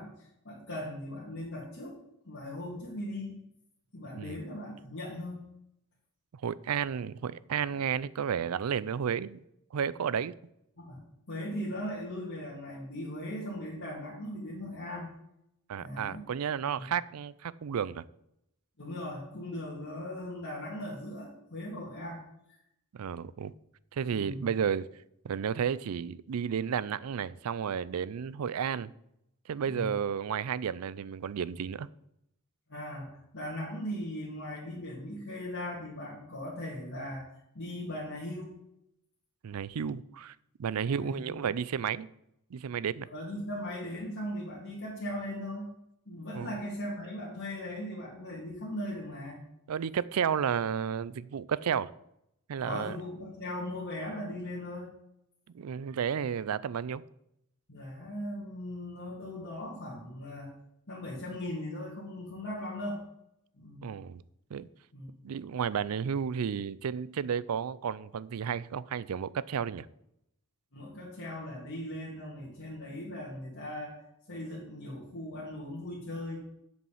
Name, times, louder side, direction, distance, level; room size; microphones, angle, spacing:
voice 1, 0.0-2.0 2.3-3.4 3.9-5.5 10.8-15.1 15.8-16.2 16.8-16.9 18.8-22.2 22.5-22.6 24.0-24.5 29.6-29.9 32.7-37.3 37.5-38.6 40.8-41.3 43.1-45.7 46.1-49.4 52.6-54.9 57.7-60.5 60.9-63.0 63.5-63.8 64.9-65.1 70.7-73.9 74.3-76.4, left 1 dB, 60° left, 2.2 m, -39 dB
voice 2, 6.4-9.4 9.7-10.4 15.7-18.0 22.9-23.5 23.9-24.9 25.2-28.9 29.5-31.9 39.4-40.3 40.6-42.1 42.5-43.1 46.3-46.5 49.7-51.9 52.5-53.0 55.5-57.0 63.8-64.2 64.5-64.7 65.2-69.9, right 7 dB, 85° right, 0.4 m, -32 dB
8.0 x 5.2 x 7.1 m
head